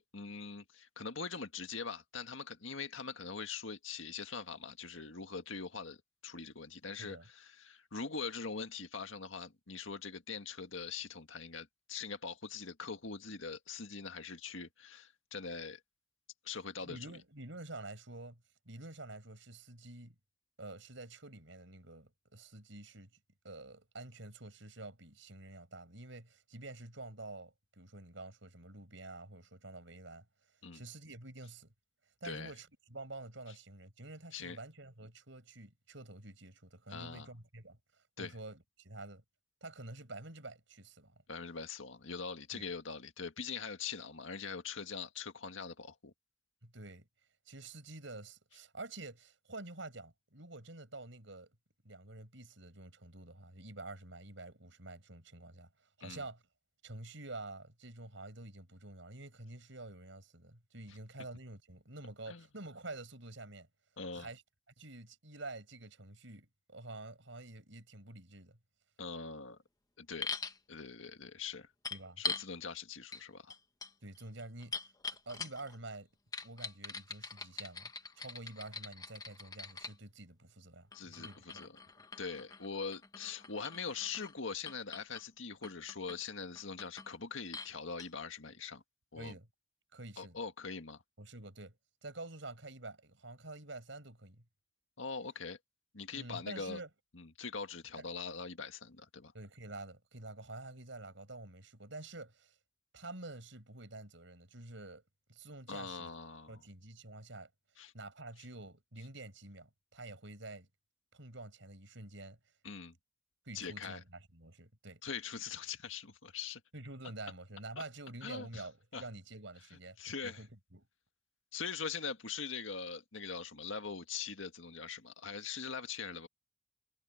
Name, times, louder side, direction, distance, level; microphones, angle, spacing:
voice 1, 0.0-6.0 6.2-15.8 16.4-17.1 30.6-30.8 32.2-32.5 34.3-34.6 36.9-37.3 38.2-38.3 41.3-46.1 56.0-56.2 62.3-62.5 64.0-64.3 69.0-69.6 70.0-70.3 70.7-71.7 72.2-73.5 80.9-81.8 82.2-88.8 89.1-89.4 90.2-91.0 95.0-95.6 95.9-96.8 97.1-99.3 105.7-106.6 107.8-107.9 112.6-112.9 113.5-114.0 115.0-116.6 117.8-117.9 118.2-118.6 118.9-119.0 120.0-120.4 121.5-126.3, left 5 dB, 85° left, 1.8 m, -42 dB
voice 2, 6.9-7.3 16.8-20.2 20.6-23.1 23.4-30.3 30.7-31.7 32.2-37.8 38.2-39.2 39.6-41.1 42.5-42.7 46.6-47.1 47.5-51.5 51.8-55.7 56.0-56.4 56.8-63.7 64.1-64.4 64.8-68.6 71.9-72.2 74.0-74.9 75.3-76.1 76.4-77.9 78.2-81.4 89.1-89.5 89.9-90.4 91.2-91.7 92.0-94.4 96.1-96.9 98.0-98.1 99.3-102.5 102.9-105.0 105.3-106.1 106.5-107.5 107.9-110.7 111.1-112.4 113.5-115.0 116.7-120.0 120.2-120.9, right 2 dB, 70° right, 5.3 m, -48 dB
sound 1, 70.2-70.6 71.8-72.5 73.1-73.2 73.5-75.8 76.3-79.9 80.9-84.4 84.7-85.2 85.6-86.2 86.6-87.1 87.5-87.7 88.0-88.1, left 4 dB, 20° left, 1.0 m, -43 dB
head